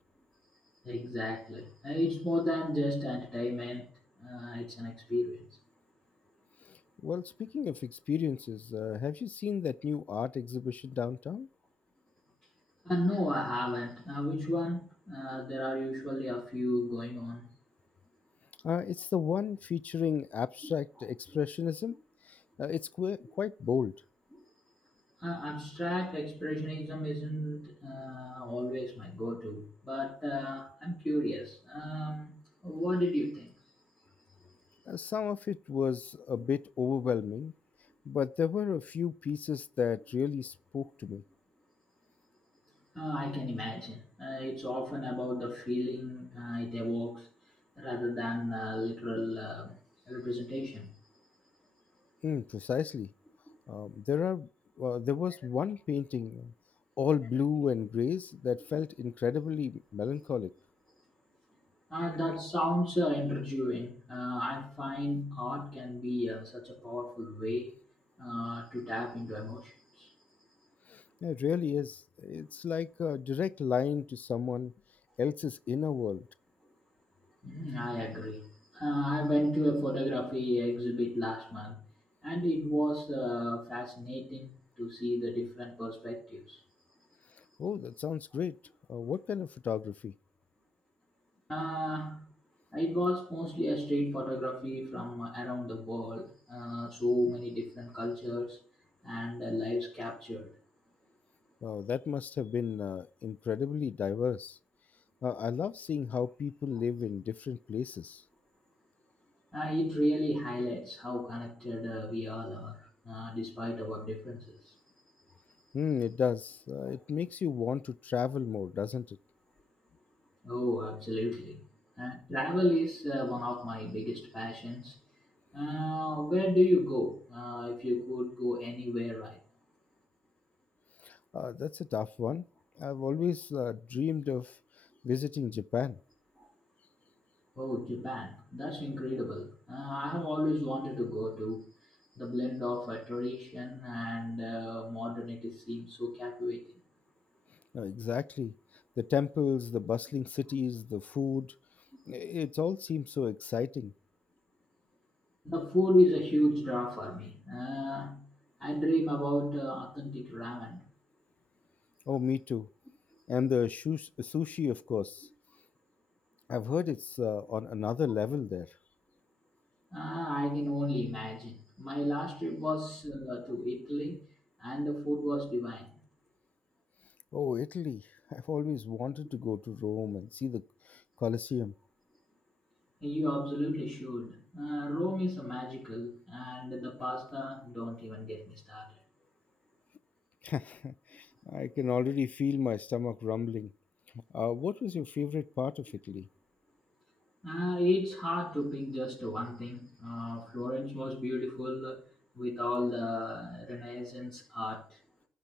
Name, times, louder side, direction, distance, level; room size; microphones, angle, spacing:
voice 1, 0.8-3.9 4.2-5.4 12.8-17.5 24.3-24.4 25.2-32.4 32.6-33.5 36.4-36.5 42.9-47.3 47.8-49.8 50.1-51.0 61.9-67.7 68.2-70.1 77.4-78.5 78.7-81.8 82.2-86.6 91.5-92.2 92.7-98.6 99.0-100.5 109.5-114.7 116.8-116.9 120.4-121.6 122.0-125.0 125.5-129.4 136.4-136.5 137.6-141.7 142.2-146.7 155.4-158.3 158.6-160.8 169.9-174.2 174.6-175.9 183.0-188.9 197.4-202.0 202.3-205.0, left 1 dB, 20° left, 3.8 m, -33 dB
voice 2, 6.7-11.5 18.6-22.0 22.2-23.9 34.9-37.5 38.1-41.2 52.2-53.1 53.7-54.5 54.8-56.5 57.0-60.5 70.9-74.7 75.2-76.3 87.6-88.6 88.9-90.1 101.6-104.6 105.2-108.2 115.7-119.2 131.0-132.4 132.8-136.0 147.7-148.5 149.0-151.5 152.1-153.9 162.1-162.7 163.3-165.3 166.5-168.7 177.3-181.7 190.4-193.7 194.3-196.3, left 7 dB, 50° left, 0.3 m, -33 dB
12.0 x 4.5 x 5.8 m
cardioid pair, 80°, 3 cm